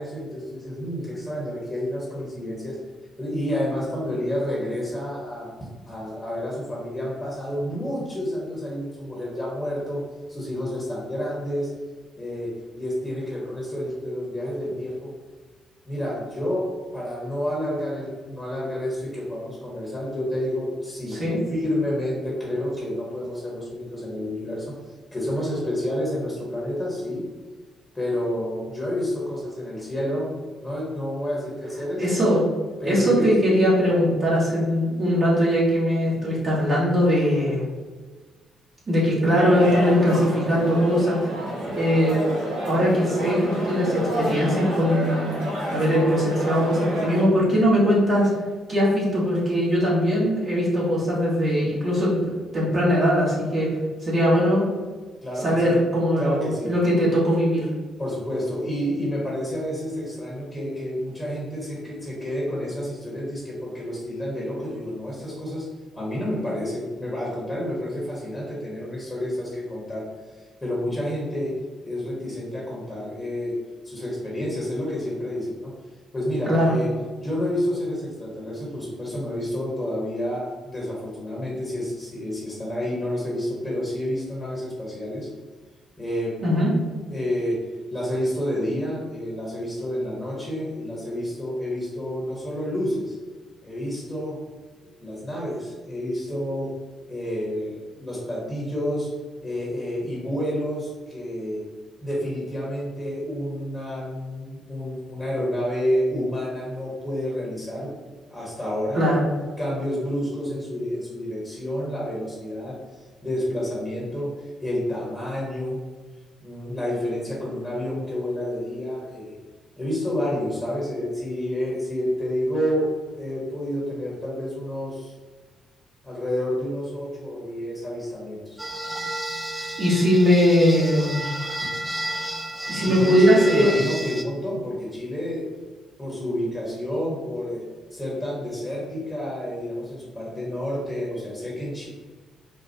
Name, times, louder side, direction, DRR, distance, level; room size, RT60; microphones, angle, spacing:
voice 1, 0.0-2.8 3.2-10.0 10.3-11.7 12.2-15.1 15.8-24.8 25.1-27.2 27.9-32.1 32.8-33.4 55.2-55.8 56.2-56.7 58.0-65.6 65.9-70.1 70.6-71.5 71.8-73.6 73.8-75.7 76.1-76.9 77.2-85.3 86.0-86.7 87.1-87.6 87.9-93.1 93.6-94.4 95.0-96.7 97.1-99.1 99.4-101.6 102.0-107.9 108.3-109.0 109.6-112.8 113.2-114.3 114.6-115.8 116.4-119.4 119.8-125.1 126.0-128.7 132.8-135.4 136.0-137.6 137.9-141.9, equal, 20° left, -5 dB, 1.3 m, -29 dB
voice 2, 32.0-32.4 32.8-37.6 38.9-41.2 41.8-42.2 42.6-45.4 45.7-48.3 48.7-52.2 52.5-53.7 54.0-54.7 55.4-57.6 76.5-76.8 86.4-86.7 108.9-109.2 129.8-131.2 132.7-133.7, equal, 40° right, -6 dB, 1.5 m, -20 dB
sound 1, 39.3-47.2, right 1 dB, 70° right, 0.9 m, -29 dB
sound 2, 128.6-134.2, right 1 dB, 10° right, 0.4 m, -31 dB
4.3 x 2.4 x 2.9 m, 1.4 s
figure-of-eight pair, 40°, 0 cm